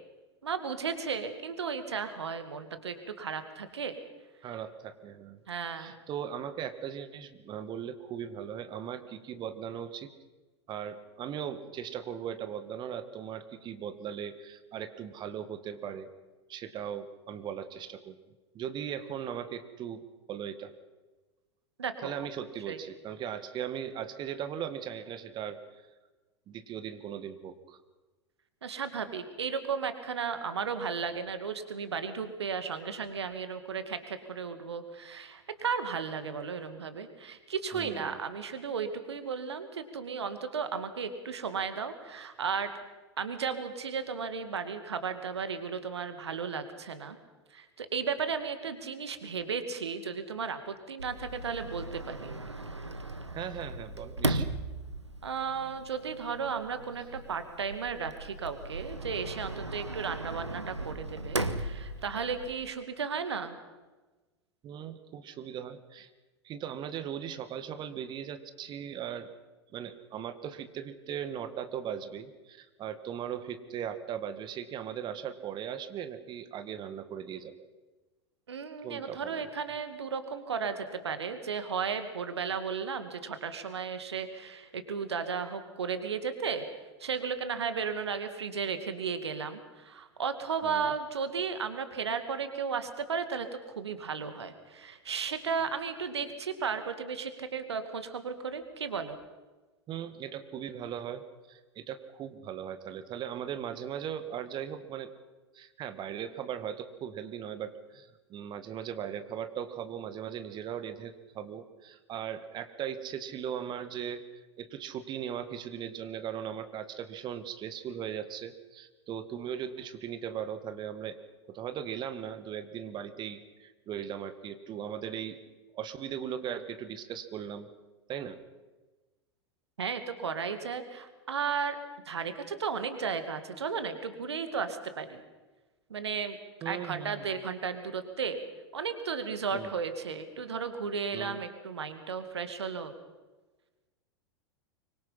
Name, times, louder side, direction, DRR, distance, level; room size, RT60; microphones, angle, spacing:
voice 1, 0.4-3.9 5.5-5.9 21.8-22.2 22.7-22.8 28.6-42.7 43.2-47.2 47.5-52.4 55.2-63.6 78.5-86.6 87.0-93.5 93.8-99.2 129.8-131.8 132.1-135.2 135.9-136.4 136.7-138.4 138.7-142.9, right 6 dB, 70° right, 9 dB, 2.2 m, -34 dB
voice 2, 4.4-5.4 5.7-10.1 10.7-16.1 16.5-18.2 18.5-20.0 20.3-20.7 22.0-25.8 26.5-27.8 37.7-38.2 52.2-52.5 53.3-54.6 64.6-66.1 66.4-69.3 69.7-77.5 78.8-79.5 90.6-90.9 99.9-105.1 105.5-114.3 114.6-121.2 121.5-125.4 125.7-127.7 128.1-128.4 136.6-137.4 139.5-139.7 141.1-141.4, right 9 dB, 30° right, 10 dB, 1.9 m, -38 dB
Sliding door, 51.0-62.5, right 2 dB, 85° right, 1.2 m, -37 dB
25.0 x 24.0 x 5.7 m, 1.2 s
figure-of-eight pair, 90°, 14 cm